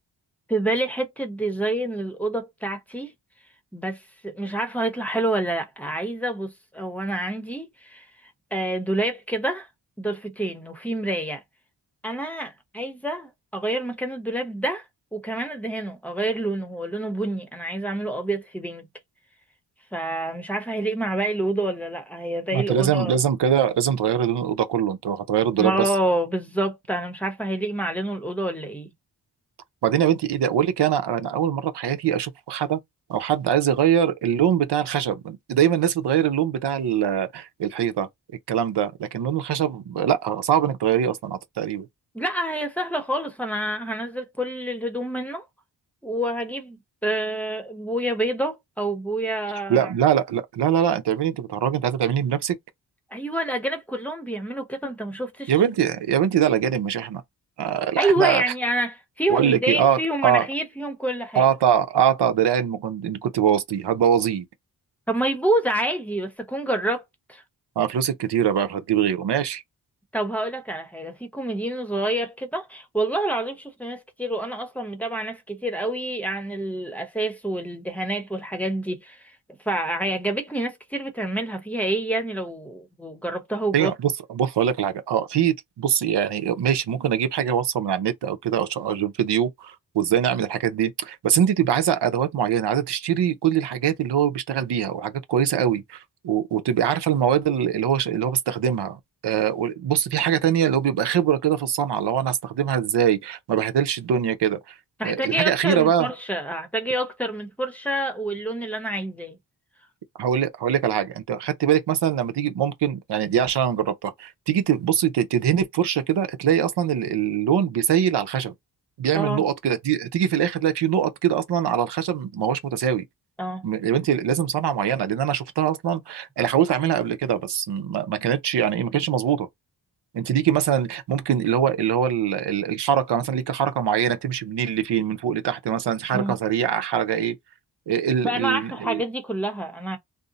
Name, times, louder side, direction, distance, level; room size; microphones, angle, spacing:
voice 1, 0.5-3.1 3.7-9.7 10.0-11.4 12.0-14.8 15.1-18.8 19.9-23.2 25.6-28.9 42.1-45.4 46.0-49.9 53.1-55.6 58.0-61.5 65.1-67.0 67.3-67.4 70.1-79.3 79.6-83.9 105.0-109.4 119.1-119.4 123.4-123.6 136.1-136.4 138.2-140.0, right 1 dB, 5° left, 0.9 m, -27 dB
voice 2, 22.5-25.9 29.8-32.8 33.1-38.1 38.5-41.9 49.7-52.5 55.5-57.2 57.6-58.4 59.3-60.4 61.4-64.4 67.8-69.6 83.7-99.0 99.2-104.7 105.0-106.1 110.2-118.5 119.0-123.0 123.6-129.5 130.1-137.3 137.9-139.0, right 9 dB, 80° right, 0.7 m, -23 dB
2.6 x 2.0 x 3.9 m
wide cardioid pair, 85°, 41 cm